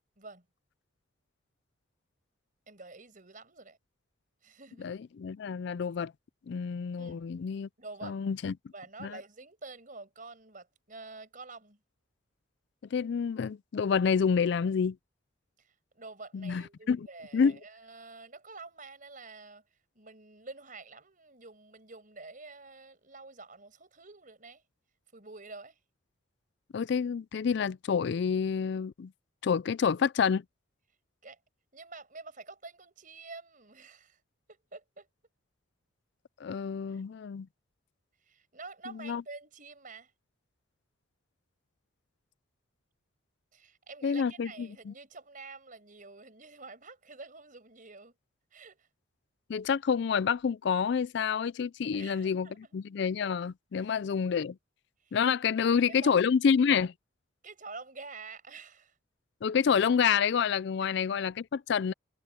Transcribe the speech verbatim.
Vâng. Em gợi ý dữ lắm rồi đấy. Đấy, đấy là là đồ vật. Ừm, Ừ, nồi niêu đồ vật xong chén và nó bát. lại dính tên của một con vật ờ, có lông. Thế đồ vật này dùng để làm gì? Đồ vật này dùng để ờ, nó có lông mà nên là mình linh hoạt lắm, dùng mình dùng để ờ, lau dọn một số thứ cũng được này, phủi bụi rồi ấy. Ơ thế thế thì là chổi chổi cái chổi phất trần. Cái... nhưng mà nhưng mà phải có tên con chim. Ờ, nó nó mang nó tên chim mà. Em nghĩ thế là là cái cái này hình như trong Nam là nhiều, hình như ngoài Bắc người ta không dùng nhiều. thế chắc không, ngoài Bắc không có hay sao ấy chứ, chị làm gì có cái đồ như thế nhờ, nếu mà dùng để nó là cái ừ thì cái chổi lông chim ấy. Cái chổi lông gà. Ừ, cái chổi lông gà đấy gọi là, ngoài này gọi là cái phất trần.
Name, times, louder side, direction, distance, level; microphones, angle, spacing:
voice 1, 2.7-3.8 4.4-4.9 7.0-7.2 7.8-8.2 8.7-11.8 15.6-19.6 19.9-24.6 25.1-25.8 31.2-31.4 31.7-34.2 34.5-35.1 36.9-37.0 38.3-40.1 43.5-48.1 48.5-48.9 51.9-52.7 53.8-53.9 55.0-55.2 55.6-56.1 57.4-59.0 60.8-60.9, right 3 dB, 40° right, 5.5 m, -48 dB
voice 2, 4.8-6.1 6.5-7.7 8.0-8.5 9.0-9.2 12.9-15.0 16.3-17.1 17.3-17.6 26.7-29.1 29.4-30.4 36.4-37.5 38.9-39.2 44.0-44.9 49.5-54.6 55.1-56.9 59.4-61.9, left 6 dB, 60° left, 0.4 m, -28 dB
head